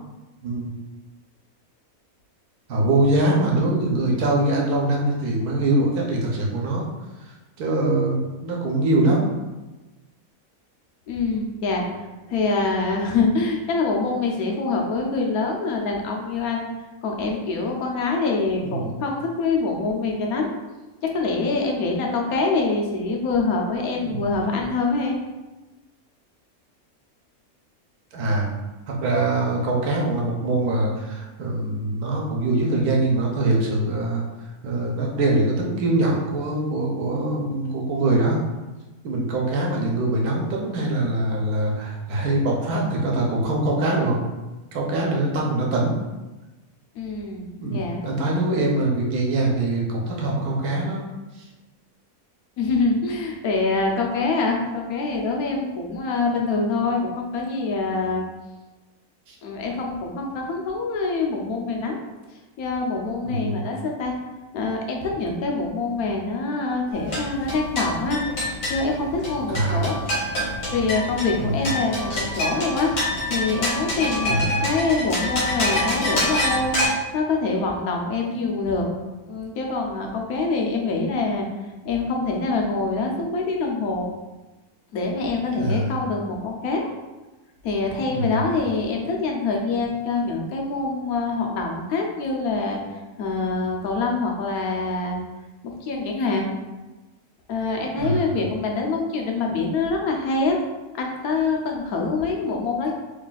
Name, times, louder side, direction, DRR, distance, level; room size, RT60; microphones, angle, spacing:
voice 1, 0.4-0.7 2.7-6.9 7.6-9.3 18.6-18.9 24.0-24.3 28.1-28.5 28.9-34.2 34.6-38.4 39.0-44.2 44.7-46.0 47.6-51.0 51.3-51.5 59.3-59.4 63.2-63.6 69.5-70.0 71.3-71.6 74.2-74.7 85.5-85.9 88.1-88.3 98.0-98.2, right 2 dB, 85° right, -1 dB, 1.3 m, -23 dB
voice 2, 11.1-11.9 12.3-16.7 17.0-20.5 21.1-25.2 46.9-48.0 52.6-58.3 59.4-62.0 62.6-64.2 64.5-68.2 68.7-70.0 70.7-72.9 73.3-76.8 77.1-78.9 79.3-81.5 81.8-84.1 84.9-86.9 87.6-92.8 93.2-95.2 95.6-96.5 97.5-100.6 100.9-102.9, left 3 dB, 85° left, 1 dB, 1.1 m, -25 dB
sound 1, 66.9-76.9, left 1 dB, 65° left, 1.4 m, -26 dB
3.3 x 2.3 x 3.9 m, 1.1 s
omnidirectional pair, 1.5 m